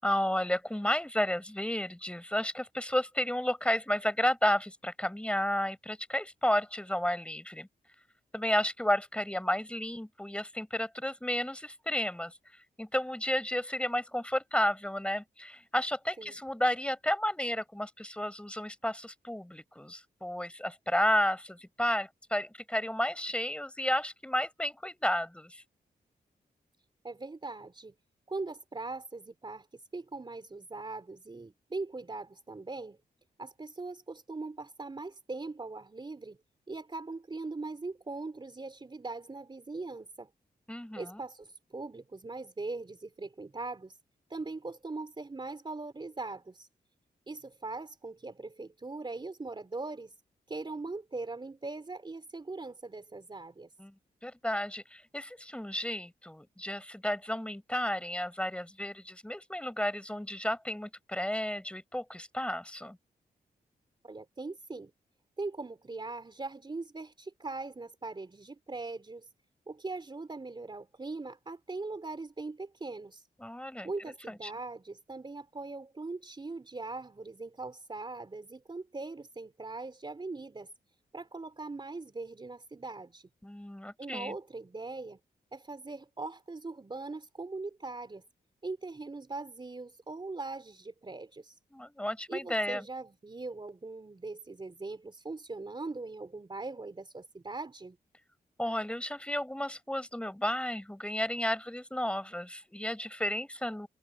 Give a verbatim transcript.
Ah, olha, com mais áreas verdes, acho que as pessoas teriam locais mais agradáveis para caminhar e praticar esportes ao ar livre. Também acho que o ar ficaria mais limpo e as temperaturas menos extremas. Então o dia a dia seria mais confortável, né? Acho até que Sim. isso mudaria até a maneira como as pessoas usam espaços públicos, pois as praças e parques fa- ficariam mais cheios e acho que mais bem cuidados. É verdade. Quando as praças e parques ficam mais usados e bem cuidados também, as pessoas costumam passar mais tempo ao ar livre e acabam criando mais encontros e atividades na vizinhança. Uhum. Espaços públicos mais verdes e frequentados também costumam ser mais valorizados. Isso faz com que a prefeitura e os moradores queiram manter a limpeza e a segurança dessas áreas. Hum, verdade. Existe um jeito de as cidades aumentarem as áreas verdes, mesmo em lugares onde já tem muito prédio e pouco espaço? Olha, tem sim. Tem como criar jardins verticais nas paredes de prédios, o que ajuda a melhorar o clima até em lugares bem pequenos. Olha, Muitas interessante. cidades também apoiam o plantio de árvores em calçadas e canteiros centrais de avenidas para colocar mais verde na cidade. Hum, Uma ok. outra ideia é fazer hortas urbanas comunitárias em terrenos vazios ou lajes de prédios. Uma ótima E você ideia. já viu algum desses exemplos funcionando em algum bairro aí da sua cidade? Olha, eu já vi algumas ruas do meu bairro ganharem árvores novas, e a diferença no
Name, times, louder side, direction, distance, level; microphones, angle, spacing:
voice 1, 0.0-7.7 8.3-12.3 12.8-25.6 40.7-41.2 53.8-53.9 54.2-63.0 73.4-73.9 74.3-74.5 83.4-84.3 91.7-92.8 98.6-103.9, left 1 dB, 5° left, 5.0 m, -32 dB
voice 2, 27.0-27.9 28.3-33.0 33.4-36.4 36.7-40.3 41.0-44.0 44.3-46.7 47.3-50.1 50.5-53.7 64.0-64.9 65.4-69.3 69.7-73.3 73.8-80.7 81.1-83.3 84.0-85.2 85.5-88.2 88.6-91.6 92.3-98.0, right 3 dB, 30° right, 3.4 m, -40 dB
cardioid pair, 85°, 17 cm